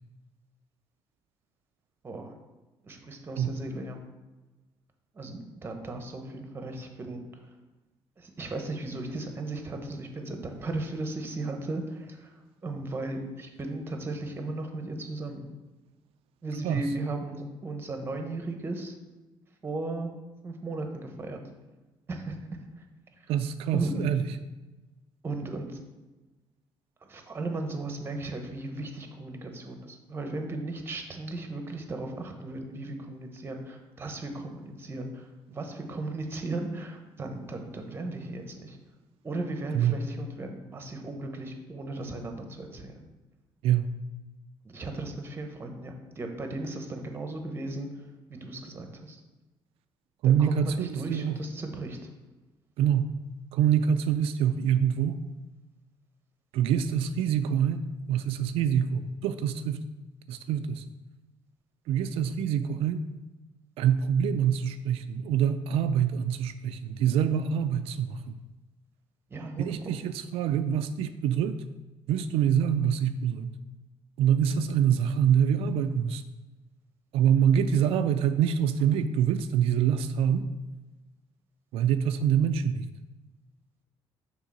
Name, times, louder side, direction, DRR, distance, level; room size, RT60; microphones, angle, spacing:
voice 1, 2.8-4.0 5.1-7.5 8.2-12.3 12.6-15.5 16.4-18.9 19.6-20.2 20.4-21.4 22.1-22.4 22.8-22.9 23.2-23.3 23.7-24.1 25.2-25.8 27.1-38.8 39.2-43.0 44.7-47.9 48.3-49.2 50.2-52.0 69.3-69.9, right 2 dB, 25° right, 4 dB, 1.0 m, -36 dB
voice 2, 23.3-24.2 39.7-39.9 43.6-43.9 50.2-51.3 52.8-53.1 53.5-55.2 56.5-57.8 58.1-59.8 60.3-60.8 61.9-63.0 63.8-68.3 69.6-71.6 72.1-73.5 74.2-76.2 77.1-80.5 81.7-82.8, right 8 dB, 85° right, 8 dB, 0.4 m, -25 dB
6.4 x 3.7 x 6.2 m, 1.1 s
cardioid pair, 135°, 10 cm